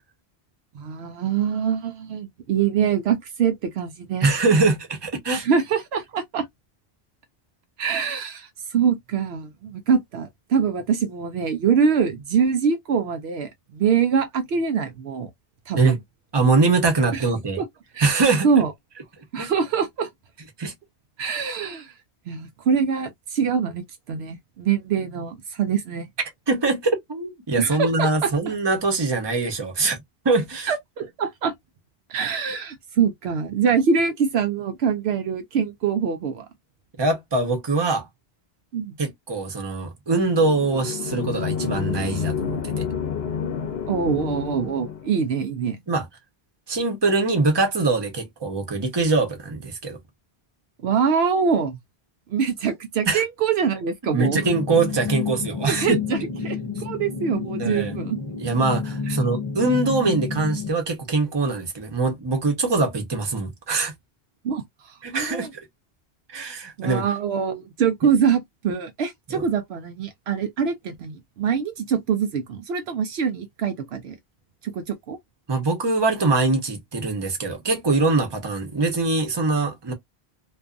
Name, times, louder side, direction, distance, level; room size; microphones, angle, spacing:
voice 1, 0.7-4.3 5.4-6.5 7.8-15.3 15.7-15.9 17.1-17.2 17.6-17.7 17.9-18.7 19.3-20.1 21.2-21.9 22.3-26.1 27.6-28.3 30.7-31.5 32.1-36.5 38.7-39.0 43.9-45.8 50.8-51.8 52.3-54.4 55.7-56.2 56.4-58.2 59.1-59.2 64.4-65.5 66.8-74.2 74.6-75.2, right 6 dB, 75° right, 0.8 m, -24 dB
voice 2, 4.2-5.5 15.8-16.0 16.3-17.6 18.0-18.5 19.4-19.5 20.6-20.7 26.5-30.0 30.2-30.7 37.0-38.1 39.0-42.8 45.9-46.1 46.7-50.0 53.1-53.2 54.1-56.0 57.6-57.9 58.4-63.9 65.0-65.5 66.3-67.0 69.3-69.4 75.5-79.9, right 3 dB, 25° right, 0.8 m, -23 dB
sound 1, 40.3-45.2, left 7 dB, 70° left, 0.8 m, -29 dB
sound 2, 54.2-60.7, left 5 dB, 35° left, 0.6 m, -30 dB
2.5 x 2.3 x 2.3 m
omnidirectional pair, 1.1 m